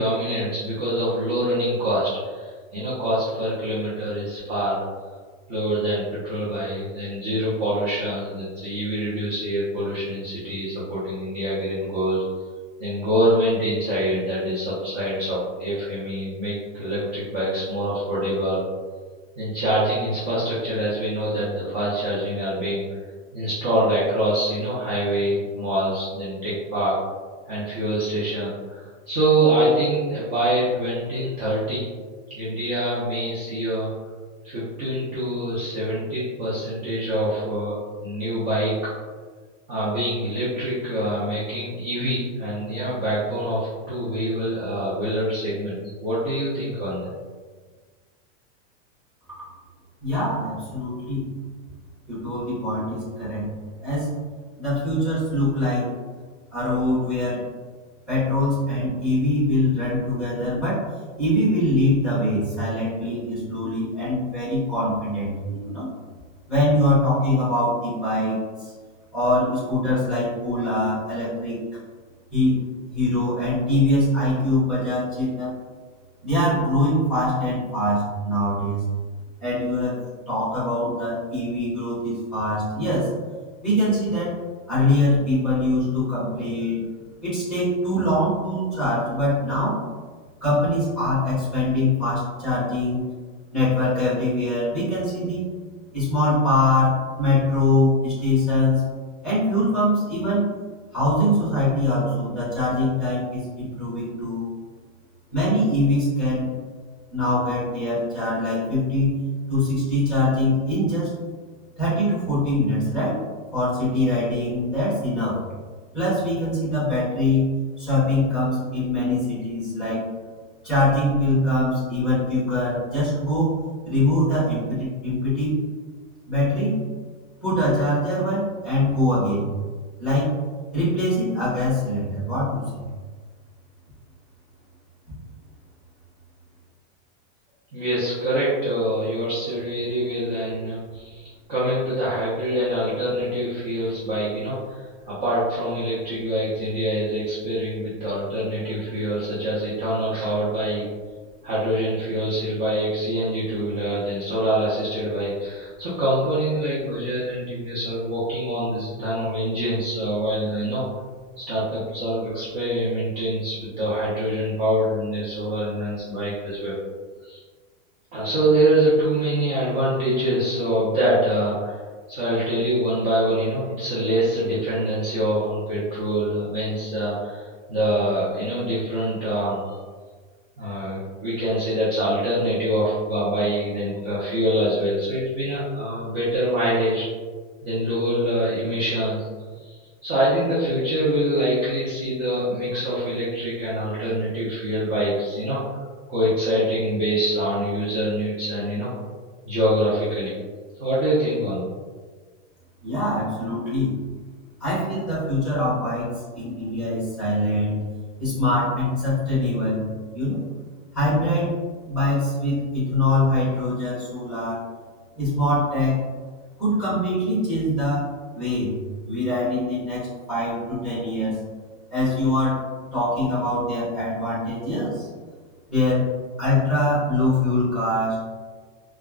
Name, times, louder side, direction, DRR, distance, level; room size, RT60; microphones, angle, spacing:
voice 1, 0.0-4.8 5.5-12.2 12.8-18.6 19.4-23.0 23.3-26.9 27.5-31.9 32.3-33.9 34.4-38.7 39.7-47.1 137.7-144.8 145.1-150.8 151.4-160.8 161.4-166.7 167.2-167.4 168.1-171.8 172.1-179.8 180.6-187.1 187.6-189.3 189.6-195.8 196.1-198.9 199.5-200.3 200.8-201.7, right 1 dB, 30° right, -10 dB, 0.7 m, -25 dB
voice 2, 50.0-51.3 52.1-53.5 53.8-54.1 54.6-55.9 56.5-57.4 58.1-60.8 61.2-65.9 66.5-68.7 69.1-71.6 72.3-72.5 72.9-75.5 76.2-78.8 79.4-80.0 80.3-83.1 83.6-84.3 84.7-86.8 87.2-89.8 90.4-93.0 93.5-95.4 95.9-98.8 99.2-100.5 100.9-104.4 105.3-106.5 107.1-109.2 109.5-111.1 111.8-113.2 113.5-115.4 115.9-117.5 117.8-120.0 120.6-123.5 123.8-125.6 126.3-126.8 127.4-129.5 130.0-130.3 130.7-132.6 202.8-203.9 204.6-206.1 206.3-207.8 208.2-209.9 210.1-210.4 210.9-211.6 211.8-214.6 215.1-216.0 216.6-218.8 219.1-221.4 221.9-222.6 222.9-225.1 225.7-226.0 226.4-228.2, left 1 dB, ahead, -10 dB, 1.5 m, -23 dB
3.4 x 2.3 x 2.4 m, 1.5 s
supercardioid pair, 165°, 37 cm